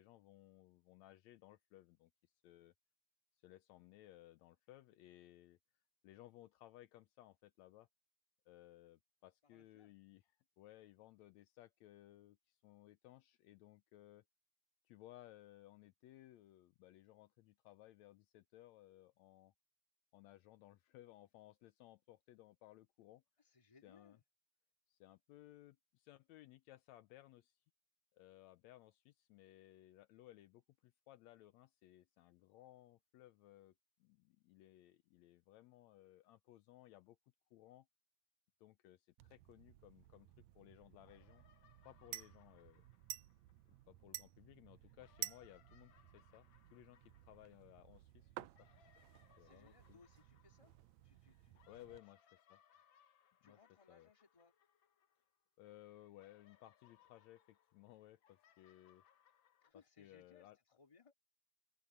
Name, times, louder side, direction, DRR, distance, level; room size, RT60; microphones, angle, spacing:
voice 1, 0.0-2.1 2.4-2.7 3.4-5.6 6.0-7.9 8.5-10.2 10.6-14.2 14.9-19.5 20.1-23.2 23.8-24.2 24.9-27.6 28.1-33.8 34.0-37.2 37.5-37.9 38.6-41.4 41.8-42.8 43.9-48.7 49.4-50.0 51.7-52.6 53.4-53.6 53.9-54.1 55.6-59.1 59.7-60.6, left 15 dB, 80° left, 1.8 m, -61 dB
voice 2, 9.4-9.9 23.4-24.2 49.4-50.7 51.0-52.0 53.4-54.5 59.6-61.1, left 4 dB, 10° left, 2.0 m, -68 dB
sound 1, 39.2-52.0, right 16 dB, 75° right, 1.8 m, -54 dB
sound 2, 40.0-40.7 41.0-44.2 44.8-55.4 55.6-59.7, left 9 dB, 60° left, 1.3 m, -73 dB
open air
omnidirectional pair, 3.3 m